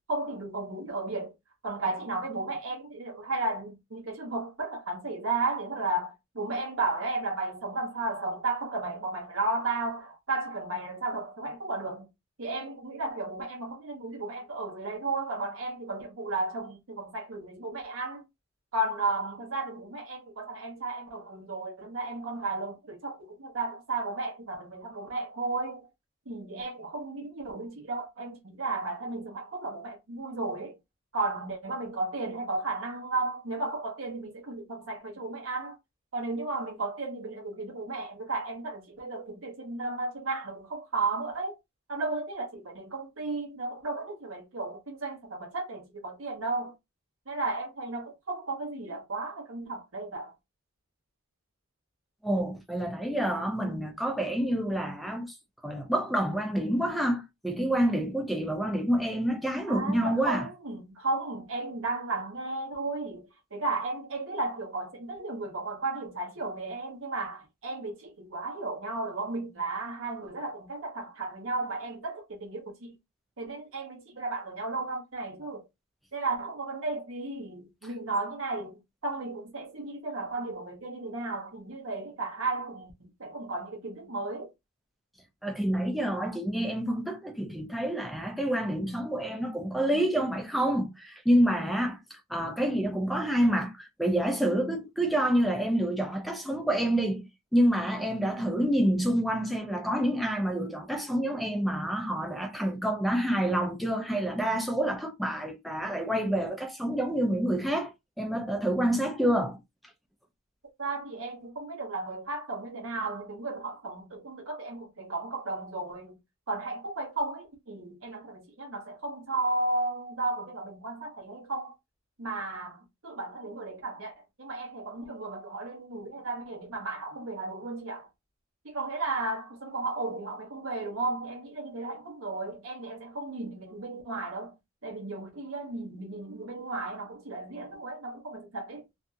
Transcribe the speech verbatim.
không tìm được phòng ngủ thì ở biển. Còn cái chị nói về bố mẹ em hay là những cái trường hợp bất khả kháng xảy ra thì thật là bố mẹ em bảo với em là mày sống làm sao là sống, tao không cần mày bọn mày phải lo tao, tao chỉ cần mày làm sao được sống hạnh phúc là được. Thì em cũng nghĩ là kiểu bố mẹ em mà không đi lên núi thì bố mẹ em cứ ở dưới đây thôi, và bọn em thì có nhiệm vụ là trồng thực phẩm sạch gửi đến bố mẹ ăn. Còn um, thật ra thì bố mẹ em cũng có thằng em trai em ở cùng rồi, nên ra em con gái lớn cưới chồng thì cũng thật ra cũng xa bố mẹ thì phải mình thăm bố mẹ thôi. Thì em cũng không nghĩ nhiều như chị đâu, em chỉ nghĩ là bản thân mình sống hạnh phúc là bố mẹ vui rồi ấy. Còn nếu mà mình có tiền hay có khả năng, nếu mà không có tiền thì mình sẽ gửi thực phẩm sạch về cho bố mẹ ăn. Còn nếu như mà mình có tiền thì mình lại gửi tiền cho bố mẹ. Với cả em thật là chị bây giờ kiếm tiền trên trên mạng nó cũng không khó nữa ấy. Nó đâu nhất thiết là chỉ phải đến công ty, nó cũng đâu nhất thiết chỉ phải kiểu kinh doanh sản phẩm vật chất để chỉ có tiền đâu. Nên là em thấy nó cũng không có cái gì là quá là căng thẳng đây cả. Ồ, vậy là nãy giờ mình có vẻ như là gọi là bất đồng quan điểm quá ha. Vì cái quan điểm của chị và quan điểm của em nó trái ngược à, nhau quá à. Không, không, em đang lắng nghe thôi. Với cả em em biết là kiểu có sẽ rất nhiều người có quan điểm trái chiều với em, nhưng mà em với chị thì quá hiểu nhau đúng không? Mình là hai người rất là tính cách là thẳng thắn với nhau, và em rất thích cái tình yêu của chị. Thế nên em với chị là bạn của nhau lâu năm như này chứ. Nên là không có vấn đề gì. Mình nói như này, xong mình cũng sẽ suy nghĩ xem là quan điểm của người kia như thế nào, thì như thế thì cả hai cùng sẽ cùng có những cái kiến thức mới. À, thì nãy giờ chị nghe em phân tích thì chị thấy là cái quan điểm sống của em nó cũng có lý chứ không phải không, nhưng mà à, cái gì nó cũng có hai mặt. Vậy giả sử cứ, cứ cho như là em lựa chọn cái cách sống của em đi, nhưng mà em đã thử nhìn xung quanh xem là có những ai mà lựa chọn cách sống giống em mà họ đã thành công, đã hài lòng chưa, hay là đa số là thất bại và lại quay về với cách sống giống như những người khác. Em đã, đã thử quan sát chưa? Thực ra thì em cũng không biết được là người khác sống như thế nào, nhưng những người họ sống tự cung tự cấp thì em cũng thấy có một cộng đồng rồi. Còn hạnh phúc hay không ấy thì em nói thật với chị nhé, nó sẽ không cho do với việc là mình quan sát thấy hay không, mà tự bản thân đến người đấy cảm nhận. Nhưng mà em thấy có nhiều người mà kiểu họ lên núi hay ra biển nhưng mà mãi họ không về Hà Nội luôn chị ạ. Thì có nghĩa là cuộc sống của họ ổn thì họ mới không về đúng không? Thì em nghĩ là như thế là hạnh phúc rồi. Em thì em sẽ không nhìn những cái thứ bên ngoài đâu. Tại vì nhiều khi nhìn mình nhìn những thứ bên ngoài nó cũng chỉ là diễn thôi, nó cũng không phải sự thật đấy.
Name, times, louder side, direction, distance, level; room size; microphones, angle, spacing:
voice 1, 0.1-1.3 1.6-12.1 12.4-18.2 18.7-25.8 26.3-30.8 31.1-35.7 36.1-41.5 41.9-46.7 47.3-50.3 59.7-72.9 73.4-75.6 76.1-84.5 110.8-116.2 116.5-121.7 122.2-124.1 124.4-128.1 128.6-134.5 134.8-138.8, right 2 dB, 70° right, 1.0 m, -34 dB
voice 2, 52.2-55.3 55.6-60.4 85.4-97.3 97.5-107.9 108.2-109.6, right 1 dB, ahead, 0.5 m, -28 dB
2.7 x 2.6 x 2.3 m
head